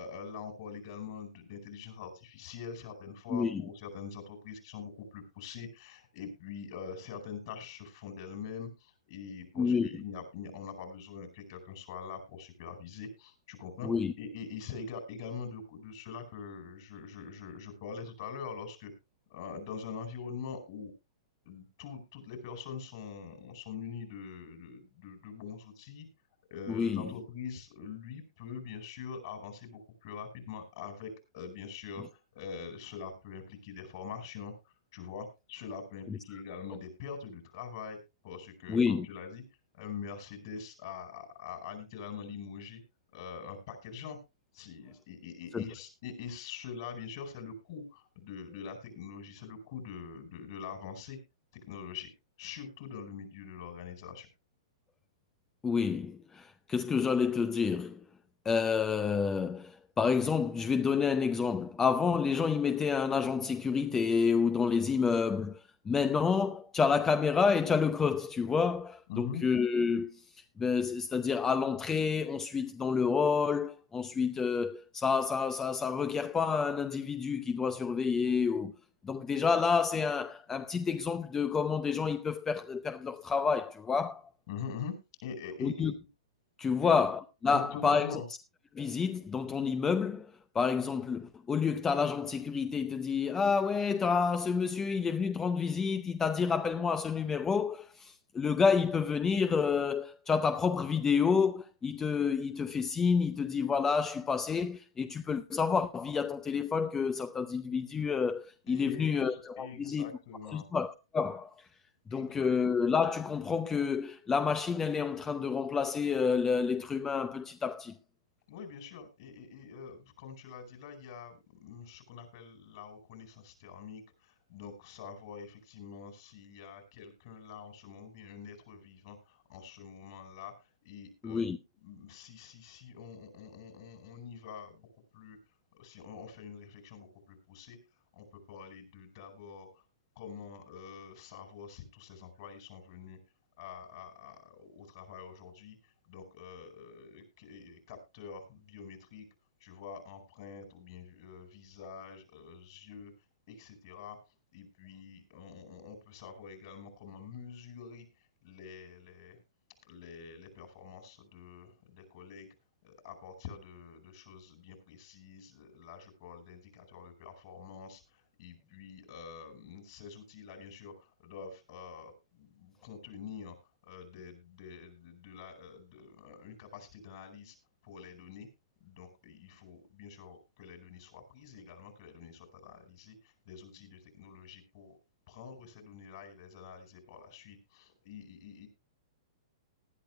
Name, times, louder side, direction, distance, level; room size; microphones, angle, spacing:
voice 1, 0.0-13.9 14.2-18.9 19.3-20.9 21.4-26.1 26.5-34.5 34.9-38.0 38.2-39.4 39.7-42.8 43.1-44.2 44.5-51.2 51.5-52.1 52.4-54.3 69.1-69.4 84.5-84.9 85.2-86.0 86.8-86.9 87.5-88.2 108.7-110.7 112.1-112.5 118.5-131.5 131.8-134.9 135.1-135.4 135.8-137.8 138.1-139.7 140.1-143.2 143.6-145.8 146.1-149.3 149.6-153.1 153.5-154.2 154.5-158.0 158.4-159.4 159.9-162.5 162.8-173.6 173.8-177.6 177.8-178.5 178.8-185.0 185.3-188.7, left 6 dB, 55° left, 4.8 m, -44 dB
voice 2, 3.3-3.6 9.6-9.9 13.8-14.1 26.7-27.0 38.7-39.1 45.5-45.6 55.6-58.0 58.4-70.1 70.6-78.7 79.0-84.2 85.6-85.9 86.6-88.2 88.7-110.1 110.5-111.5 112.1-117.9 131.2-131.6, left 5 dB, 15° left, 0.6 m, -29 dB
19.0 x 11.5 x 2.2 m
hypercardioid pair, 120°, 3 cm